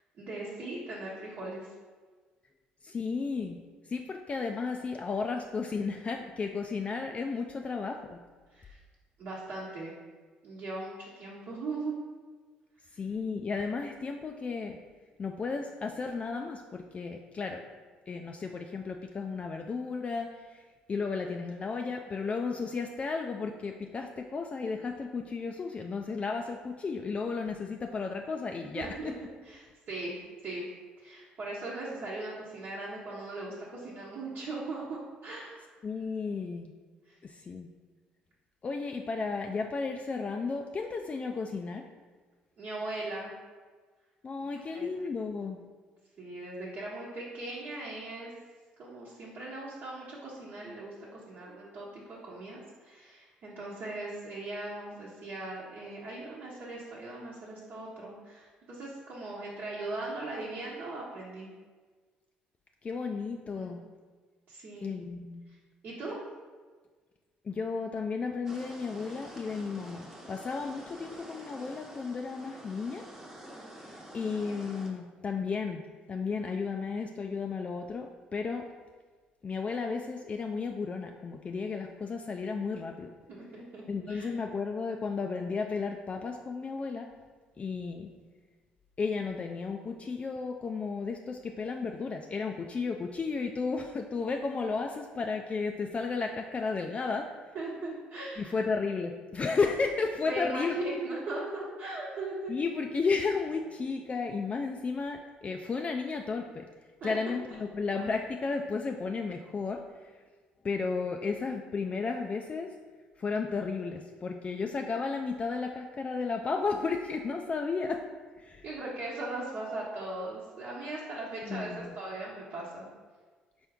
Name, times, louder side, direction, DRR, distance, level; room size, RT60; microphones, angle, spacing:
voice 1, 0.2-1.7 8.5-8.8 9.2-9.9 10.4-11.9 28.7-29.1 29.5-30.1 30.4-30.7 31.0-35.7 37.1-37.2 42.6-43.3 44.5-44.9 46.2-48.3 48.8-61.5 63.6-63.7 64.5-64.9 65.8-66.2 83.3-84.3 97.5-98.5 100.3-102.5 107.0-107.2 107.5-107.6 118.6-122.9, right 2 dB, 60° right, -7 dB, 1.0 m, -39 dB
voice 2, 2.8-3.6 3.8-8.2 12.9-14.8 15.2-17.6 18.1-29.1 35.8-36.7 37.2-37.7 38.6-41.8 44.2-45.6 62.8-63.8 64.8-65.4 67.4-73.0 74.1-75.8 76.1-78.6 79.4-83.1 83.9-87.1 87.6-88.1 89.0-97.3 98.4-100.8 102.5-106.7 107.0-110.1 110.6-112.7 113.2-118.0 118.4-118.7 121.4-122.0, left 4 dB, 35° left, 3 dB, 0.3 m, -33 dB
sound 1, 68.5-74.9, equal, 15° right, 0.9 m, -48 dB
4.4 x 3.5 x 3.5 m, 1.4 s
supercardioid pair, 65°, 4 cm